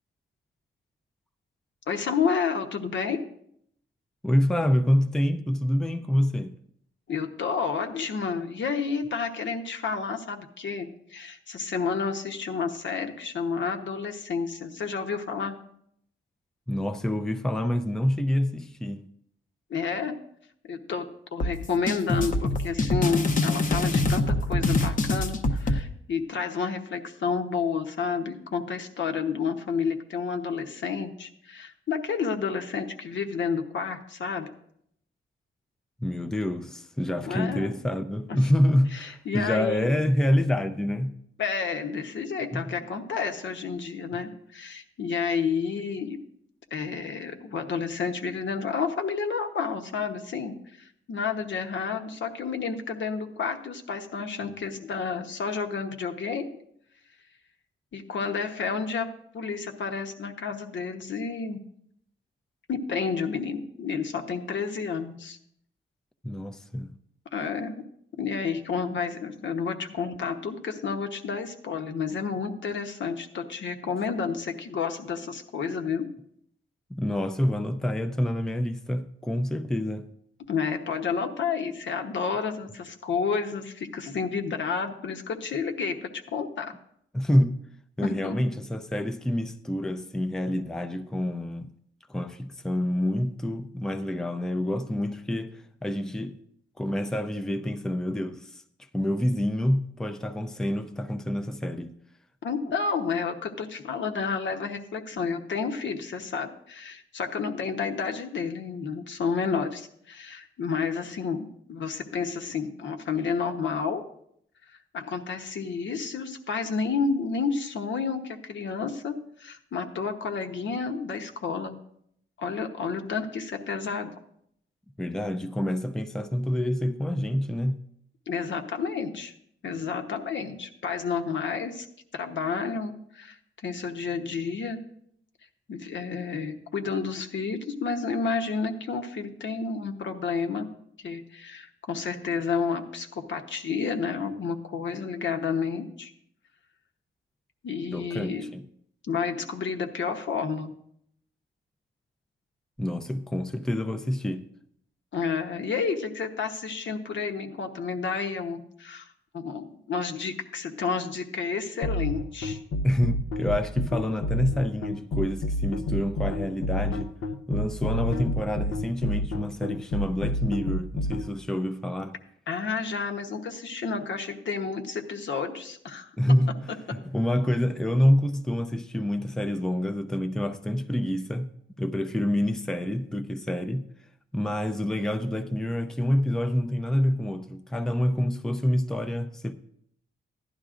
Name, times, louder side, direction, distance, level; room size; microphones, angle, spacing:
voice 1, 1.9-3.2 7.1-15.5 19.7-20.1 20.6-21.1 21.3-34.5 37.3-37.7 38.3-38.4 38.9-39.9 41.4-46.2 46.7-56.6 57.9-59.1 59.3-61.6 62.7-65.4 67.3-67.8 68.2-76.1 80.5-86.7 88.0-88.4 102.4-114.0 114.9-119.1 119.4-121.8 122.4-124.1 128.3-129.3 129.6-131.9 132.1-134.8 135.7-140.7 141.0-146.1 147.6-148.5 149.1-150.7 155.1-162.6 172.5-176.1, left 5 dB, 65° left, 1.0 m, -30 dB
voice 2, 4.2-6.5 16.7-19.1 36.0-41.1 42.5-42.6 66.2-66.9 76.9-80.1 82.1-82.2 87.1-87.6 88.0-91.7 92.1-96.4 96.8-98.6 98.9-101.9 125.0-127.8 147.9-148.6 152.8-154.5 162.8-167.2 167.5-172.2 176.2-176.6 176.9-181.5 181.8-183.9 184.3-189.5, left 1 dB, 5° left, 0.4 m, -27 dB
sound 1, 21.4-25.8, left 2 dB, 40° left, 0.6 m, -25 dB
sound 2, 161.8-171.2, left 1 dB, 85° left, 0.8 m, -28 dB
16.0 x 11.5 x 2.5 m
wide cardioid pair, 180°, 21 cm